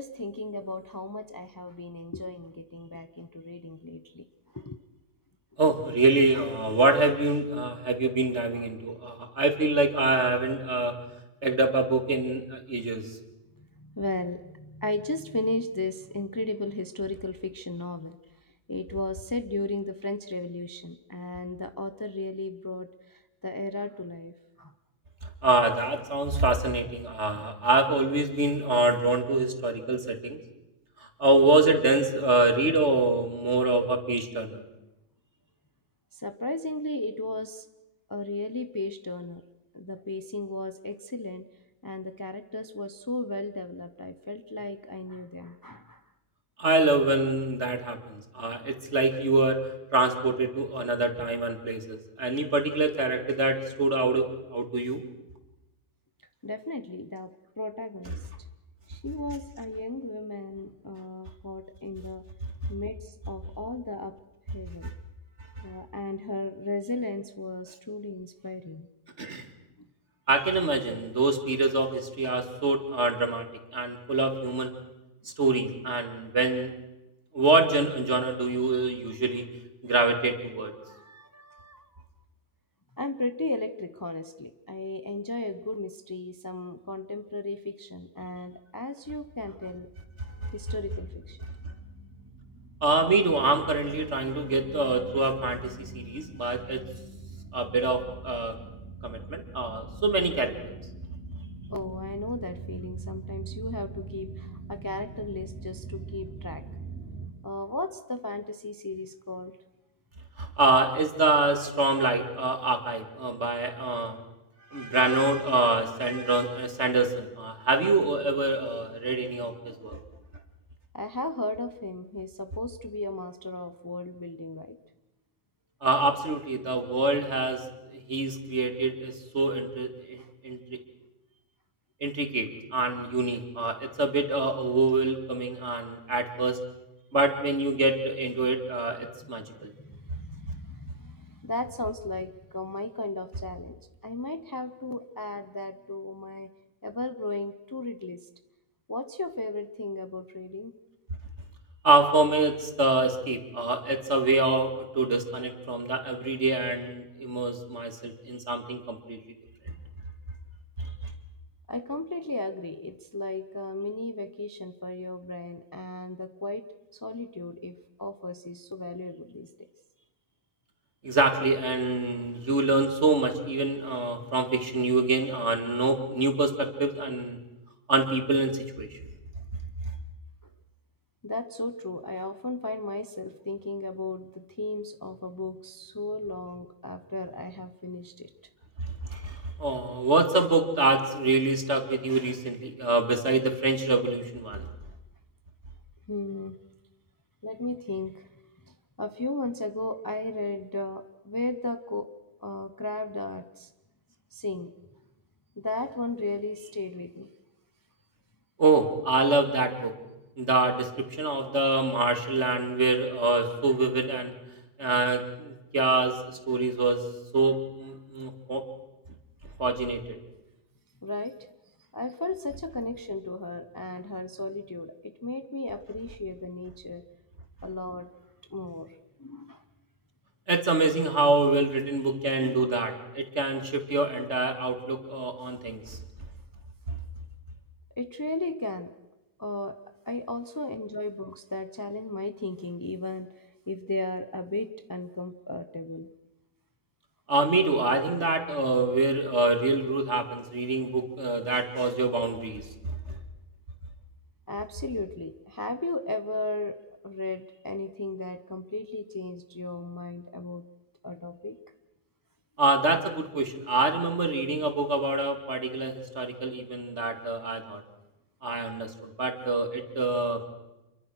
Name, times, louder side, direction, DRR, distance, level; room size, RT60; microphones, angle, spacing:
voice 1, 0.0-4.2 4.5-4.8 5.6-5.7 13.8-18.2 18.7-24.3 24.6-24.7 27.3-27.5 36.1-37.7 38.1-39.4 39.7-41.4 41.8-46.0 56.4-57.3 57.6-58.1 58.9-62.2 62.7-64.1 64.5-64.9 65.6-68.9 80.8-81.9 83.0-89.9 90.5-91.4 101.7-106.6 107.4-109.5 120.9-124.8 130.2-130.3 133.1-133.2 139.8-146.5 146.8-148.2 148.9-150.7 161.7-166.7 166.9-169.5 181.2-188.3 196.1-196.6 197.4-198.3 198.7-202.1 202.4-203.7 204.3-204.7 205.6-207.3 221.0-221.3 221.9-227.0 227.6-228.1 228.5-229.6 232.4-232.7 238.0-238.9 239.4-239.8 240.1-246.1 254.5-256.8 257.0-260.6 261.0-261.6, left 2 dB, 20° left, 10 dB, 0.6 m, -35 dB
voice 2, 5.6-10.9 11.4-13.1 25.4-30.4 31.2-34.6 46.6-49.6 49.9-55.0 69.2-69.4 70.3-73.5 73.7-74.7 75.4-76.7 77.3-79.5 79.8-80.7 90.4-90.5 92.8-96.8 97.5-98.5 99.0-100.7 110.4-114.2 114.7-120.0 125.8-130.8 132.0-136.6 137.1-139.7 151.8-159.2 160.8-160.9 171.0-177.4 177.9-179.0 189.1-194.7 208.6-209.9 210.4-214.3 214.8-217.0 217.3-218.6 219.6-220.2 230.5-236.0 247.3-253.2 262.6-267.8 268.4-270.5, right 3 dB, 45° right, 7 dB, 2.6 m, -26 dB
sound 1, 89.6-107.3, right 4 dB, ahead, 4.7 m, -43 dB
28.5 x 23.5 x 6.3 m, 0.96 s
omnidirectional pair, 1.7 m